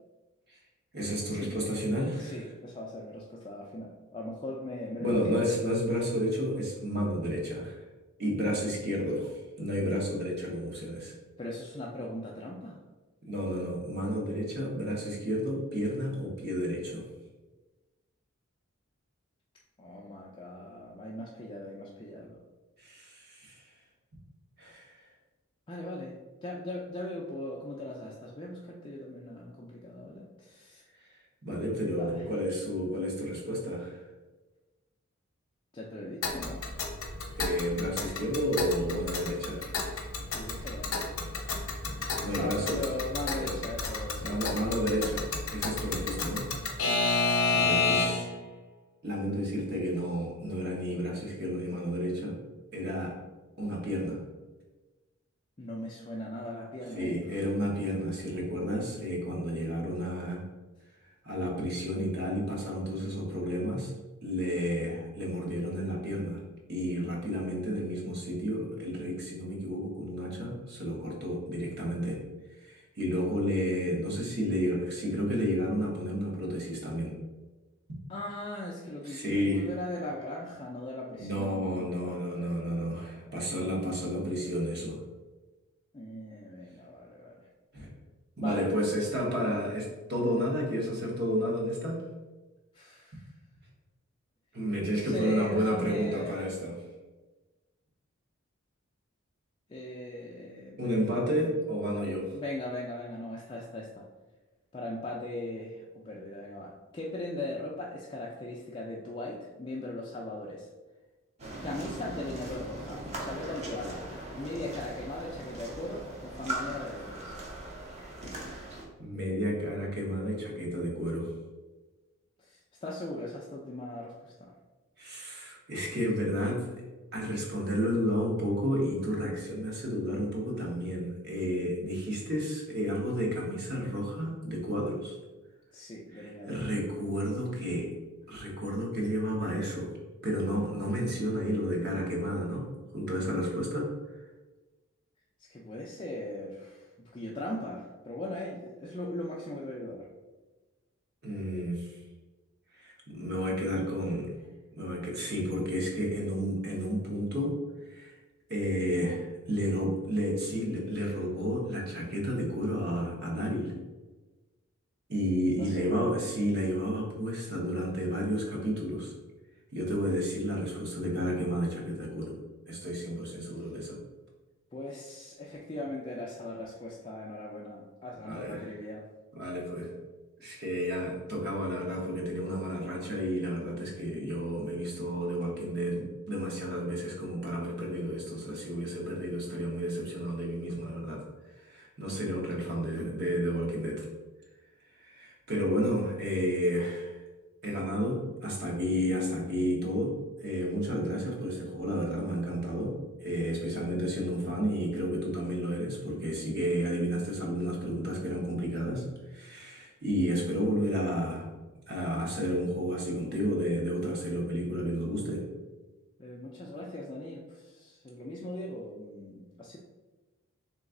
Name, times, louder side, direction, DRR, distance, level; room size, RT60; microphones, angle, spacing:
voice 1, 0.9-2.4 5.0-7.8 8.2-11.1 13.2-17.0 22.8-23.5 24.6-25.0 31.4-34.0 37.4-39.7 42.1-42.8 43.3-43.6 44.2-45.3 45.5-46.5 47.5-48.3 49.0-52.4 52.7-53.1 53.6-54.2 56.9-60.4 61.2-63.9 64.2-66.4 66.7-72.2 72.6-77.1 79.0-79.7 81.2-85.0 87.7-87.9 88.4-92.0 94.5-96.7 100.8-102.4 119.0-121.3 125.0-126.7 127.1-135.2 136.1-137.9 138.3-139.9 140.2-142.6 142.9-143.9 151.2-151.9 152.8-154.3 154.8-157.6 157.9-158.1 158.5-163.7 165.1-169.1 169.7-172.3 172.7-174.0 178.2-178.7 179.3-179.9 180.4-191.2 191.6-194.1 195.0-197.2 197.6-200.1 200.4-202.9 203.2-209.0 209.3-211.4 211.9-215.4, equal, 50° right, -2 dB, 1.0 m, -31 dB
voice 2, 2.2-5.5 11.4-12.8 19.8-22.4 25.7-26.1 26.4-30.8 31.9-32.1 35.7-36.6 40.3-41.2 42.4-44.5 46.0-46.1 46.9-47.1 55.6-57.4 78.1-83.2 85.9-87.4 88.4-88.7 92.7-93.3 94.9-96.3 99.7-101.0 101.4-101.6 102.3-104.0 104.7-110.7 111.6-114.1 114.4-117.3 122.5-124.5 135.7-136.6 145.5-146.9 147.1-150.1 165.6-166.1 174.7-179.0 216.2-219.8, left 1 dB, 25° left, -3 dB, 0.3 m, -39 dB
Alarm / Clock, 36.2-48.4, left 3 dB, 80° left, 0.8 m, -31 dB
sound 1, 111.4-118.9, right 1 dB, 30° right, 0.7 m, -40 dB
3.3 x 3.0 x 3.7 m, 1.2 s
head